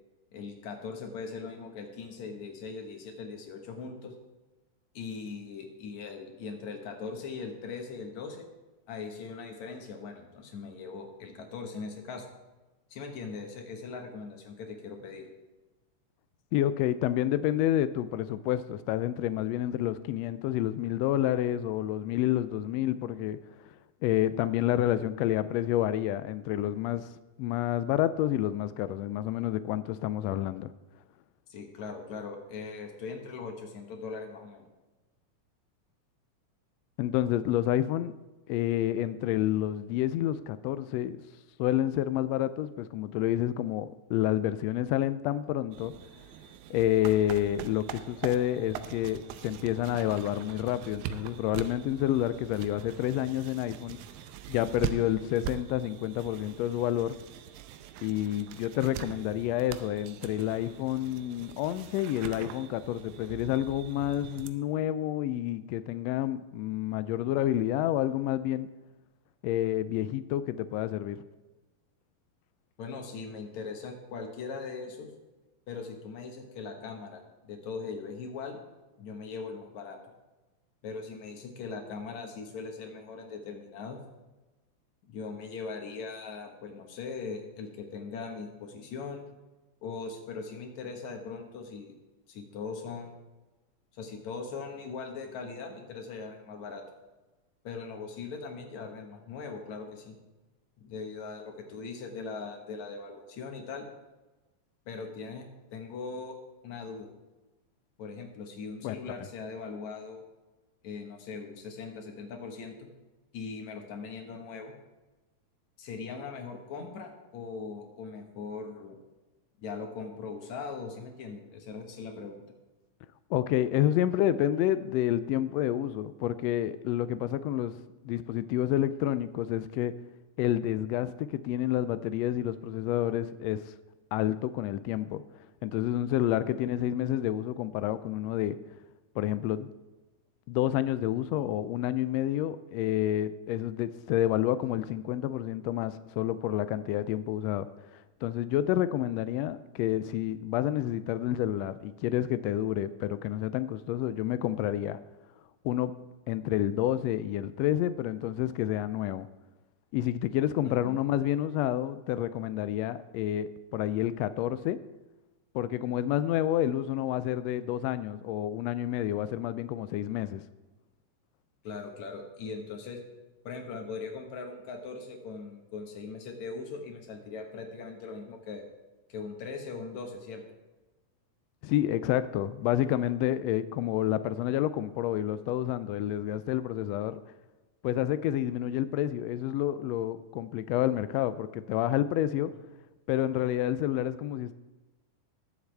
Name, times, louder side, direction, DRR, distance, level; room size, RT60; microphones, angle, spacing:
voice 1, 0.3-4.2 4.9-8.4 8.9-12.3 12.9-15.3 31.5-34.7 72.8-75.1 75.7-78.6 79.0-80.0 80.8-84.0 85.1-89.2 89.8-91.9 92.3-93.2 93.9-96.8 97.6-100.2 100.8-103.9 104.9-105.5 105.7-106.4 106.6-107.1 108.0-110.2 110.8-112.9 113.3-114.7 115.8-119.0 119.6-122.4 160.6-161.0 171.6-173.0 173.4-178.6 179.1-180.4 192.5-192.6, left 4 dB, 70° left, 3 dB, 2.7 m, -40 dB
voice 2, 16.5-23.4 24.0-27.1 27.4-30.7 37.0-38.1 38.5-41.2 41.6-45.9 46.7-54.0 54.5-57.2 58.0-68.7 69.4-71.2 108.8-109.0 123.3-127.7 128.0-129.9 130.4-133.6 134.1-135.2 135.6-138.6 139.2-139.7 140.5-147.7 148.2-155.0 155.6-155.9 156.3-159.3 159.9-164.8 165.5-170.4 181.6-187.2 187.8-192.5 193.1-194.5, left 12 dB, 90° left, 13 dB, 1.5 m, -29 dB
sound 1, 45.7-64.5, right 10 dB, 90° right, 2.1 m, -42 dB
21.0 x 7.3 x 3.4 m, 1.1 s
omnidirectional pair, 3.5 m